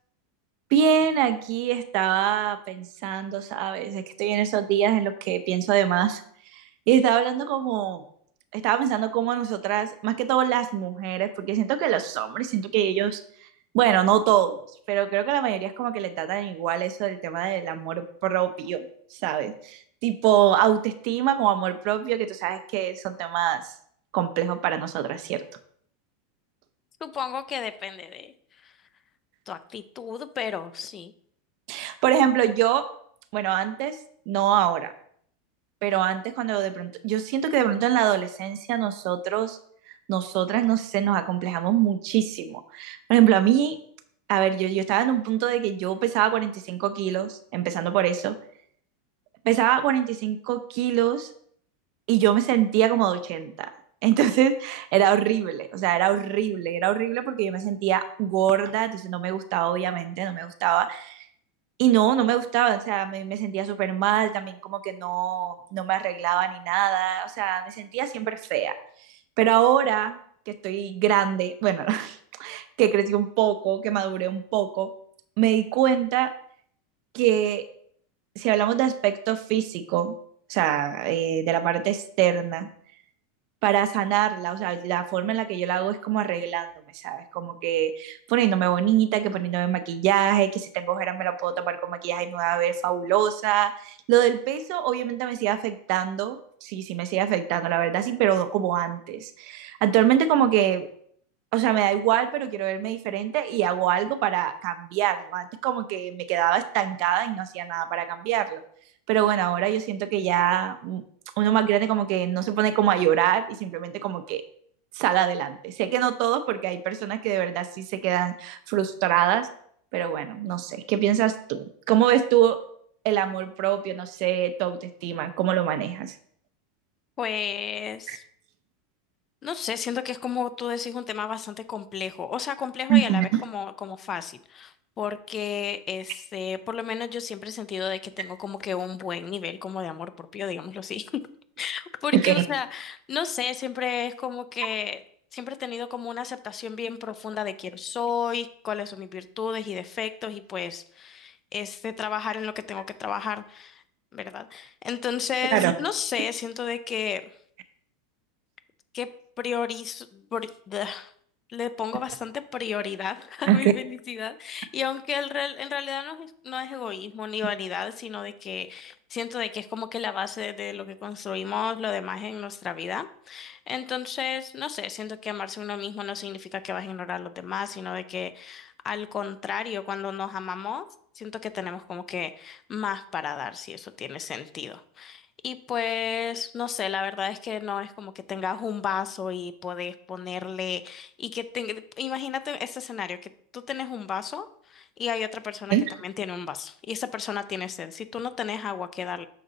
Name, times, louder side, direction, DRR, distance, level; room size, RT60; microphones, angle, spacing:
voice 1, 0.7-6.2 6.5-8.0 8.5-13.2 13.7-14.6 14.9-18.8 19.2-23.6 24.1-25.4 31.7-32.8 33.3-34.0 34.3-34.9 35.8-39.6 40.1-43.8 44.3-48.4 49.4-51.3 52.1-53.7 54.0-61.2 61.8-68.7 69.4-70.2 70.5-74.9 75.4-76.3 77.1-77.6 78.4-80.1 80.5-82.7 83.6-86.7 87.0-100.8 101.5-108.6 109.1-111.0 111.4-114.4 114.9-119.5 119.9-122.6 123.0-126.1 128.1-128.2 132.9-133.4 142.1-142.3 155.5-155.7 163.5-163.7 195.7-195.8, right 11 dB, 50° right, 11 dB, 0.6 m, -24 dB
voice 2, 27.0-28.3 28.6-28.7 29.5-31.1 127.2-128.2 129.4-141.2 141.6-145.0 145.3-153.8 154.1-157.2 158.9-159.1 159.4-161.1 161.5-180.9 181.2-195.7 196.0-199.3, left 7 dB, 25° left, 13 dB, 0.5 m, -32 dB
6.6 x 3.9 x 5.0 m, 0.63 s
supercardioid pair, 150°, 0 cm